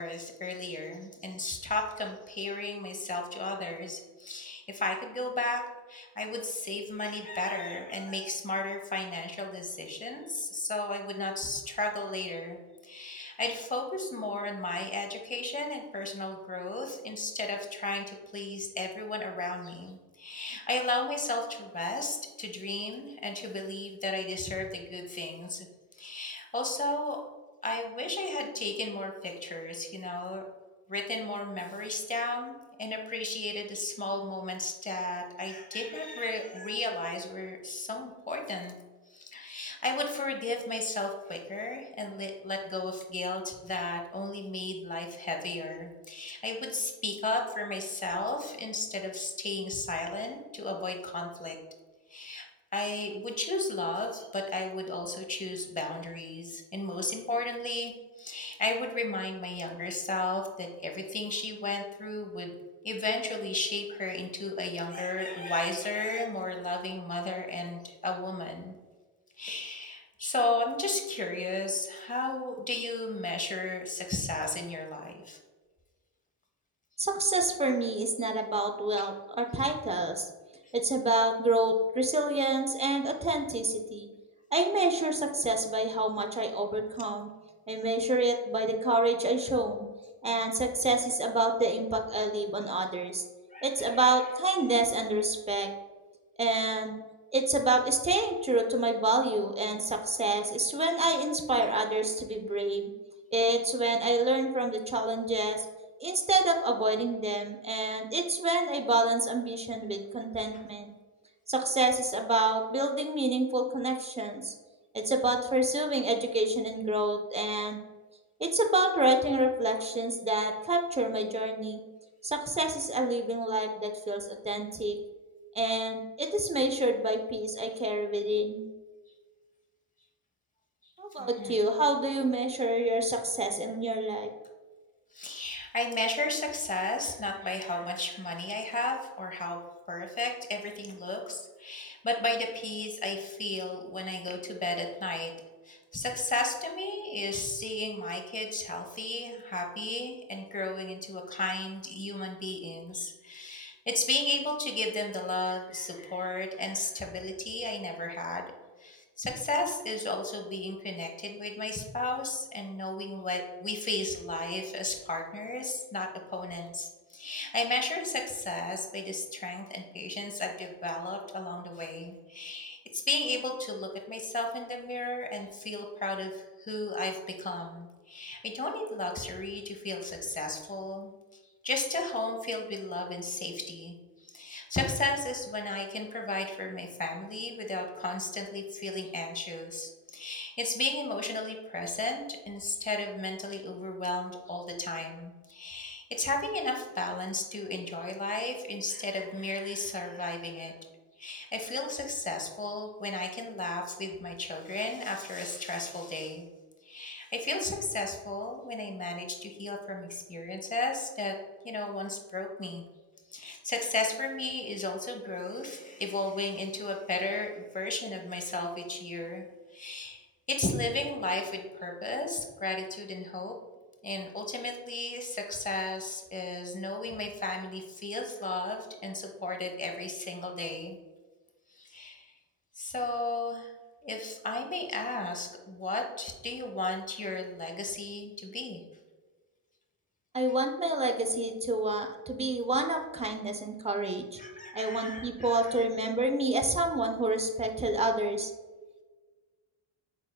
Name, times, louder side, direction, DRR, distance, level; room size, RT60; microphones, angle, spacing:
voice 1, 0.0-5.6 5.9-12.6 12.8-25.7 25.9-27.2 27.6-30.4 30.9-38.7 39.1-51.6 52.1-52.5 52.7-62.5 62.8-68.7 69.4-75.4 78.2-78.3 93.5-94.2 94.7-94.8 131.2-131.5 135.1-139.6 139.9-145.3 145.6-158.5 158.8-181.1 181.6-183.9 184.3-200.7 201.2-206.4 206.8-211.3 211.6-212.8 213.3-219.4 219.7-223.5 224.0-231.0 231.8-232.3 232.8-233.7 234.0-238.8 244.4-245.9, left 2 dB, 15° left, 3 dB, 0.8 m, -34 dB
voice 2, 77.0-80.3 80.7-84.1 84.5-87.3 87.7-89.9 90.2-93.2 93.6-95.7 96.4-97.0 97.3-102.9 103.3-105.7 106.0-110.9 111.5-114.5 114.9-117.8 118.4-121.8 122.2-125.0 125.5-128.7 131.0-134.3 240.3-244.4 244.7-248.5, right 2 dB, 15° right, 5 dB, 0.4 m, -28 dB
4.0 x 3.6 x 2.2 m, 1.3 s
supercardioid pair, 50°, 50 cm